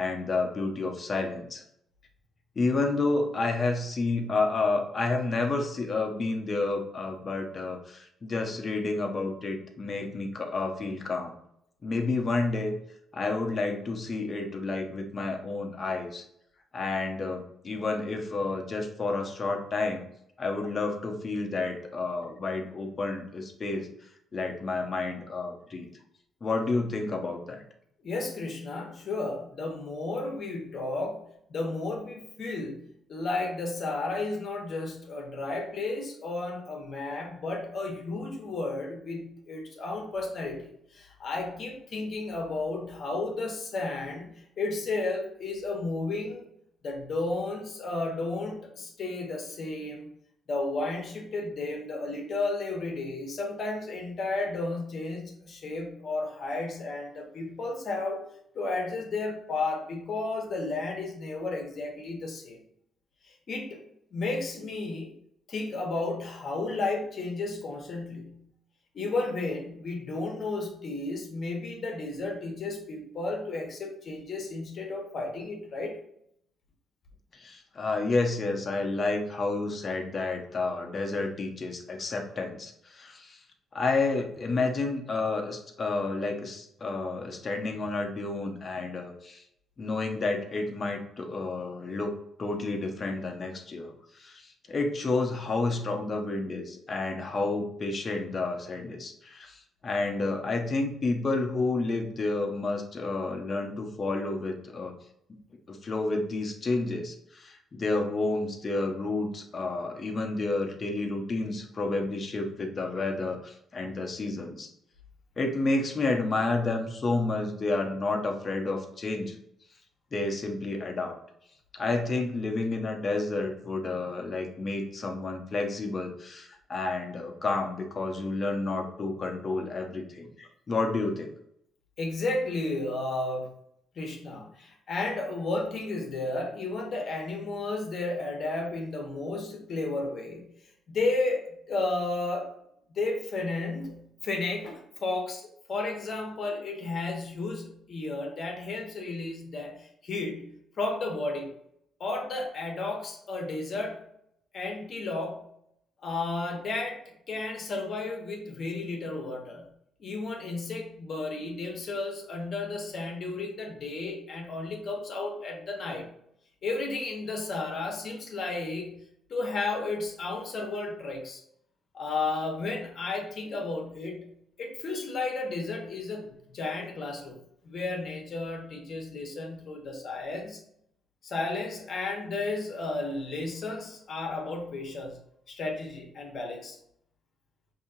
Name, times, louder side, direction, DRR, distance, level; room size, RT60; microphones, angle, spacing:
voice 1, 0.0-1.6 2.6-11.4 11.8-12.7 13.1-16.2 16.7-20.0 20.4-23.9 24.3-25.9 26.4-27.6 77.3-83.4 83.7-89.4 89.8-92.1 92.4-104.9 105.7-114.7 115.4-119.4 120.1-121.2 121.7-130.3 130.7-131.3, left 3 dB, 40° left, 3 dB, 0.9 m, -30 dB
voice 2, 28.0-46.5 46.8-50.1 50.5-58.2 58.5-62.6 63.2-63.8 64.1-65.1 65.5-68.4 68.9-76.0 130.4-130.5 132.0-133.5 133.9-140.5 140.9-142.5 142.9-151.5 152.0-154.1 154.5-155.5 156.0-157.0 157.3-159.7 160.0-166.1 166.6-171.4 171.9-177.4 177.6-180.6 181.2-185.2 185.5-186.8, left 3 dB, 55° left, 2 dB, 1.2 m, -33 dB
5.3 x 2.8 x 2.7 m, 0.73 s
cardioid pair, 90°, 0 cm